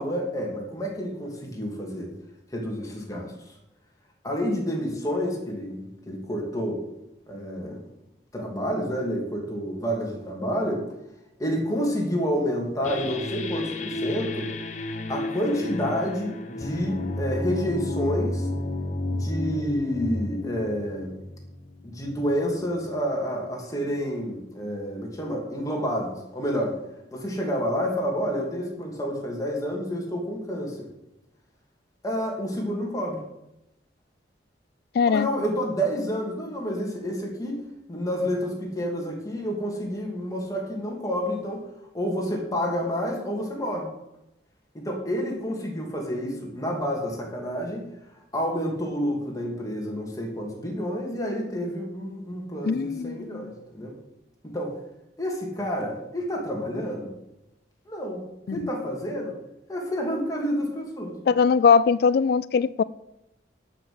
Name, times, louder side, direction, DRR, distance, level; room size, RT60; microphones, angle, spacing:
voice 1, 0.0-2.1 2.5-3.3 4.2-6.8 7.3-7.8 8.3-10.8 11.4-14.5 15.1-18.5 19.1-21.1 21.8-26.8 27.1-30.9 32.0-33.2 35.1-37.6 37.9-41.6 41.9-43.9 44.7-47.9 48.3-53.9 54.4-54.8 55.2-57.1 57.9-58.2 58.5-59.3 59.7-61.1, equal, 20° left, 0 dB, 2.7 m, -29 dB
sound 1, 12.8-22.2, left 2 dB, 45° left, 0.9 m, -32 dB
voice 2, 35.0-35.3 52.6-53.4 61.3-62.8, left 6 dB, 60° left, 16 dB, 0.3 m, -20 dB
11.5 x 6.0 x 7.9 m, 0.90 s
head